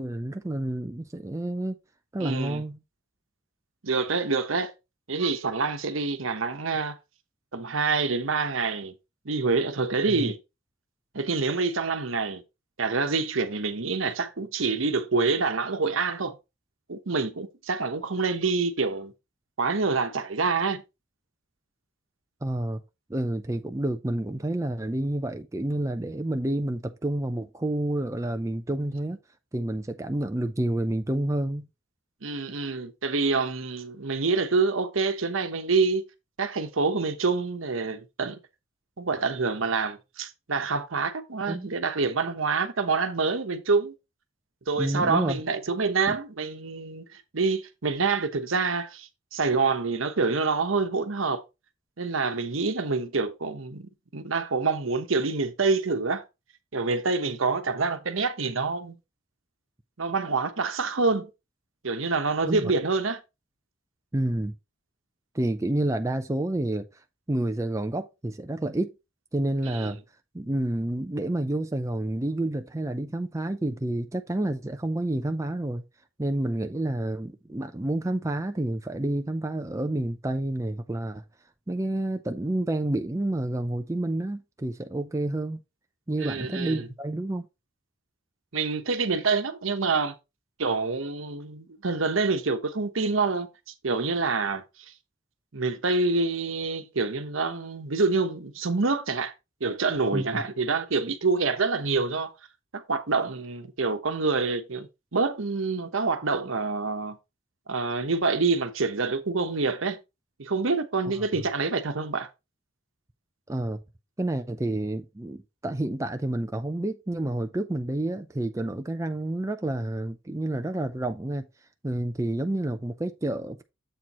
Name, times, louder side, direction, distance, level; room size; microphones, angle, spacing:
voice 1, 0.0-1.8 2.1-2.8 10.1-10.3 22.4-22.8 23.1-29.2 29.5-31.7 41.5-41.7 44.8-45.4 62.4-62.7 64.1-64.5 65.3-66.9 67.3-68.9 69.3-70.0 70.3-75.8 76.2-81.2 81.7-85.6 86.1-87.5 100.1-100.3 113.5-113.8 114.2-121.5 121.8-123.6, right 1 dB, 15° right, 0.5 m, -29 dB
voice 2, 2.2-2.6 3.8-4.7 5.1-6.9 7.5-8.9 9.2-10.4 11.1-12.4 12.8-16.4 16.9-19.1 19.6-20.8 32.2-36.1 36.4-38.4 39.0-43.9 44.7-47.1 47.3-51.4 52.0-56.2 56.7-59.0 60.0-61.3 61.8-63.2 69.7-69.9 86.2-86.9 88.5-90.1 90.6-93.5 93.8-94.6 95.5-99.3 99.6-102.3 102.7-107.2 107.7-110.0 110.4-112.3, right 4 dB, 80° right, 1.0 m, -26 dB
7.6 x 4.5 x 4.2 m
head